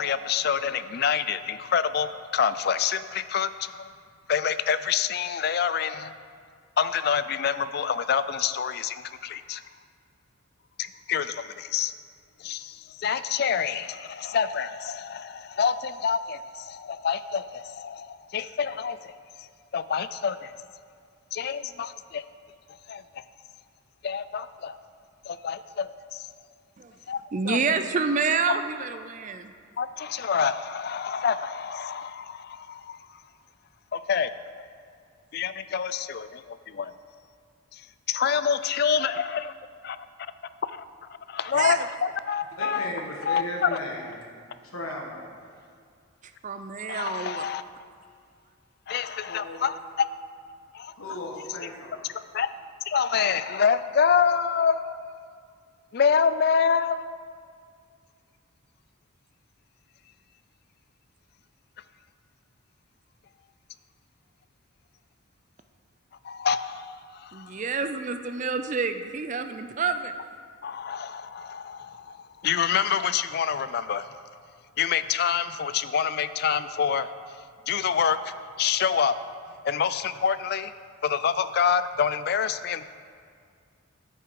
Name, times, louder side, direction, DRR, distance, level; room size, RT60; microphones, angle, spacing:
voice 1, 0.0-3.9 4.3-6.2 6.8-9.6 10.8-11.9 12.4-19.1 19.7-20.5 21.3-22.2 22.9-23.2 24.0-24.8 25.3-26.3 27.1-27.8 28.5-28.6 29.8-33.0 33.9-34.7 35.3-36.9 37.7-37.8 38.1-39.5 39.8-40.0 40.6-40.8 41.3-42.9 43.3-43.8 46.9-47.6 48.9-50.1 50.7-51.2 51.6-51.7 52.1-52.5 52.9-54.9 55.9-57.0 66.2-67.5 70.6-74.1 74.8-77.1 77.7-79.2 79.6-80.7 81.0-82.9, left 7 dB, 50° left, 14 dB, 0.3 m, -27 dB
voice 2, 27.3-29.5 41.5-41.8 46.4-47.4 67.3-70.1, right 5 dB, 35° right, 9 dB, 0.4 m, -28 dB
voice 3, 42.6-44.0 44.7-45.3 49.3-49.6 51.0-52.0, left 1 dB, 85° left, -1 dB, 1.5 m, -36 dB
10.0 x 8.4 x 4.8 m, 2.2 s
head